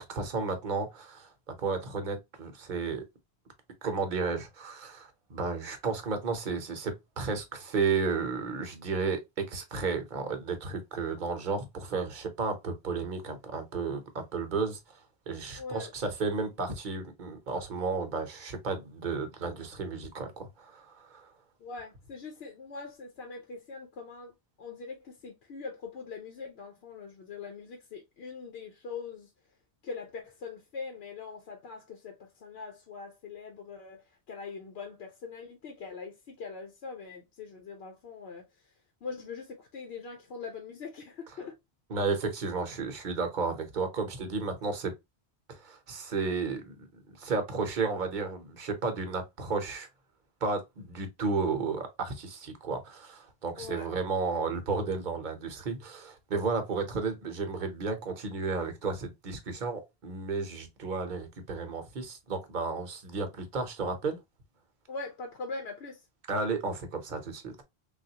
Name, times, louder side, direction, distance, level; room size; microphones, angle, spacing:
voice 1, 0.1-1.3 1.6-3.0 3.8-15.0 15.3-21.3 41.9-44.9 45.5-49.9 50.4-64.2 66.3-67.6, right 4 dB, 50° right, 0.9 m, -33 dB
voice 2, 15.6-15.9 21.6-24.3 24.6-29.3 29.8-38.7 39.0-41.5 53.6-53.9 64.9-66.0, left 4 dB, 75° left, 0.9 m, -42 dB
3.6 x 2.4 x 2.8 m
omnidirectional pair, 1.1 m